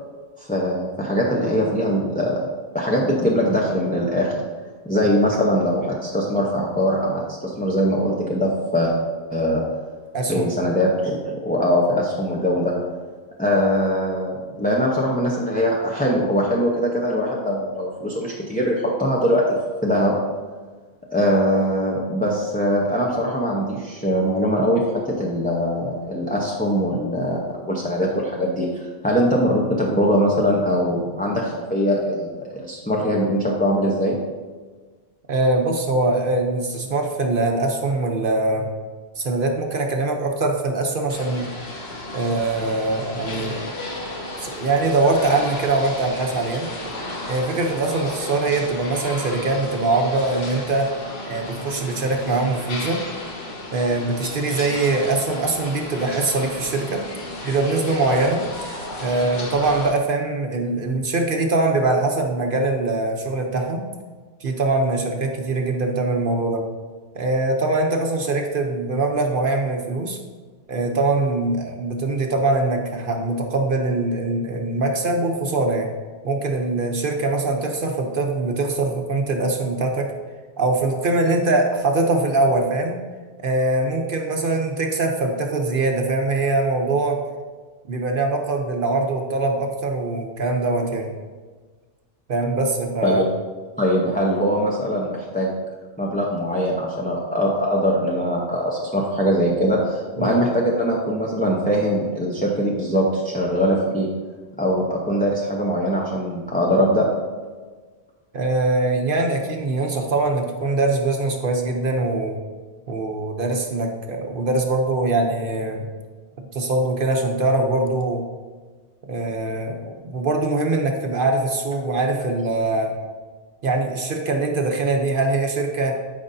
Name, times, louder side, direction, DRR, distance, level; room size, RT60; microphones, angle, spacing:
voice 1, 0.4-2.5 2.7-4.4 4.8-8.9 9.3-9.6 10.3-12.7 13.4-20.1 21.1-34.2 93.0-93.3 93.8-95.5 96.0-104.1 104.6-107.1, equal, 10° left, -3 dB, 0.7 m, -22 dB
voice 2, 10.1-10.5 35.3-38.7 39.2-41.5 42.1-43.7 44.4-46.7 47.3-50.9 51.3-53.0 53.7-57.0 57.4-58.5 59.0-63.8 64.4-66.7 67.2-70.2 70.7-75.9 76.2-80.1 80.6-83.0 83.4-87.2 87.9-91.1 92.3-93.2 100.2-100.3 108.3-112.4 112.9-115.9 116.4-118.2 119.1-122.9 123.6-126.0, right 2 dB, 60° right, 3 dB, 0.9 m, -22 dB
washington naturalhistory bathroom, 41.1-59.9, left 1 dB, 70° left, 1.5 m, -33 dB
12.0 x 5.2 x 2.7 m, 1.4 s
omnidirectional pair, 1.1 m